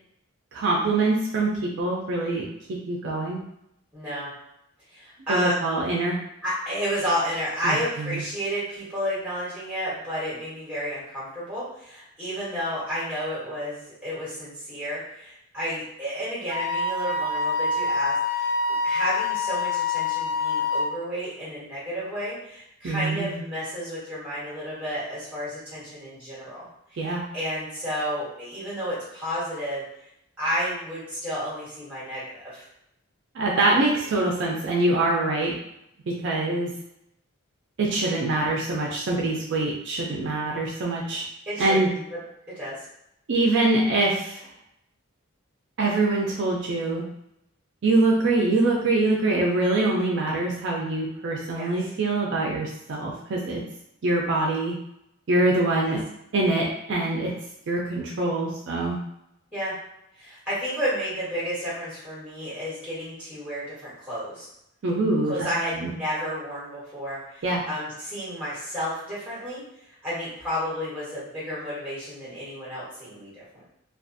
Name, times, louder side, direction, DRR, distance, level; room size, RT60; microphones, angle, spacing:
voice 1, 0.5-3.4 5.3-6.2 7.6-8.2 22.8-23.3 27.0-27.2 33.3-35.5 36.1-36.7 37.8-41.2 41.6-41.9 43.3-44.4 45.8-47.0 47.8-53.6 54.0-54.7 55.3-56.0 56.3-57.3 57.7-59.0 64.8-65.5 65.8-65.9 67.4-67.6, right 2 dB, 55° right, -2 dB, 0.4 m, -24 dB
voice 2, 3.9-4.3 4.9-5.7 6.4-18.5 18.8-29.8 30.4-32.7 34.9-35.3 41.5-42.2 42.5-42.8 51.5-51.7 55.8-55.9 59.5-59.7 60.2-64.5 65.3-69.6 70.0-73.7, equal, 5° right, -10 dB, 1.3 m, -31 dB
Wind instrument woodwind instrument, 16.5-21.0, left 3 dB, 60° left, 0.3 m, -26 dB
2.4 x 2.3 x 2.5 m, 0.79 s
head